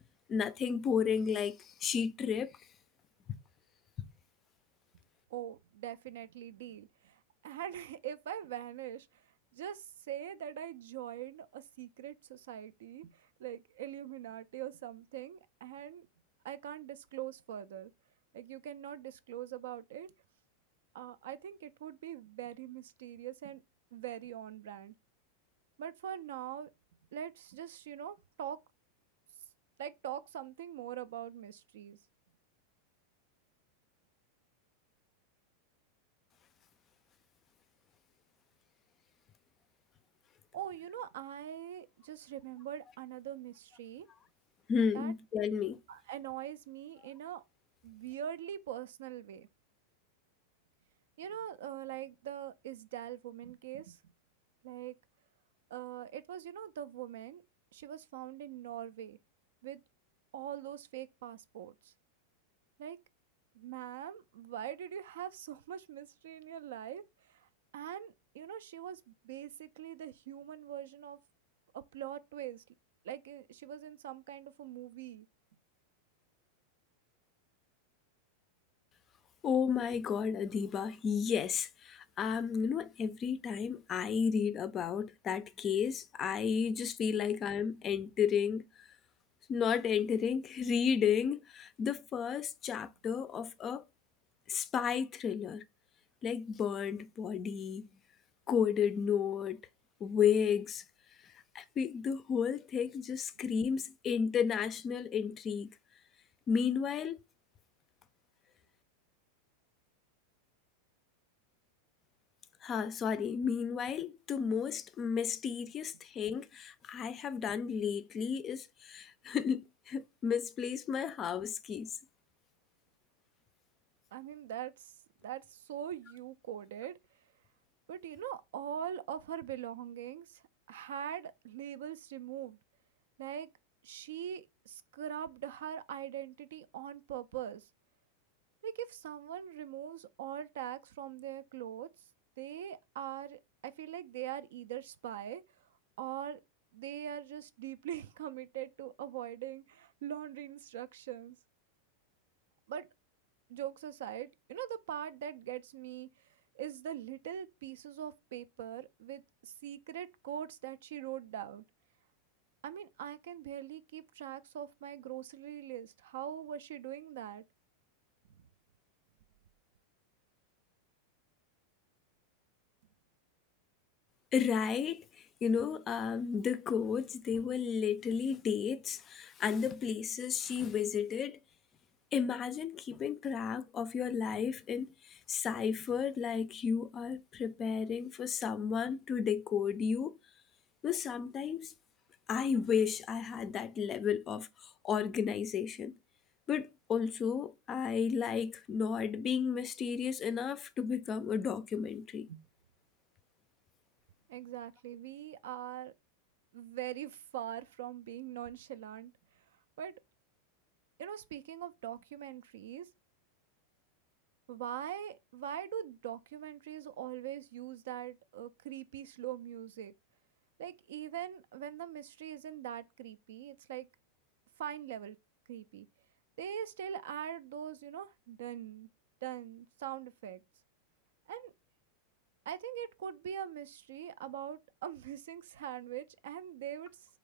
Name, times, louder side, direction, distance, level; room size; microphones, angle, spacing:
voice 1, 0.3-2.5 3.3-3.4 44.7-45.8 79.4-88.9 89.5-93.8 94.5-95.6 96.2-97.9 98.5-99.6 100.0-100.8 101.2-105.7 106.5-107.2 112.6-121.9 174.3-175.0 175.4-181.4 182.1-190.2 190.8-191.7 192.3-195.9 196.5-202.3, left 7 dB, 30° left, 0.3 m, -33 dB
voice 2, 5.3-9.2 9.5-16.1 16.4-17.9 18.3-20.1 20.9-23.6 23.9-24.9 25.8-26.7 27.1-28.6 29.8-32.0 40.5-44.1 44.9-45.1 45.9-47.4 47.8-49.5 51.2-54.1 54.6-54.9 55.7-57.4 57.7-59.2 59.6-59.8 60.3-61.9 62.8-63.0 63.5-71.2 71.7-72.6 73.0-75.3 124.1-124.9 125.2-127.0 127.9-132.6 133.2-133.5 133.8-137.7 138.6-141.9 142.4-145.4 146.0-146.4 146.7-151.4 152.7-152.9 153.5-156.1 156.5-161.6 162.6-167.4 202.3-202.5 204.3-205.9 206.5-209.1 209.8-209.9 211.0-212.9 214.5-219.9 220.6-223.9 224.6-225.2 225.5-225.9 226.4-228.9 229.2-230.4 231.3-231.5 232.5-236.9, right 10 dB, 75° right, 0.3 m, -42 dB
3.5 x 2.3 x 3.3 m
hypercardioid pair, 120°, 0 cm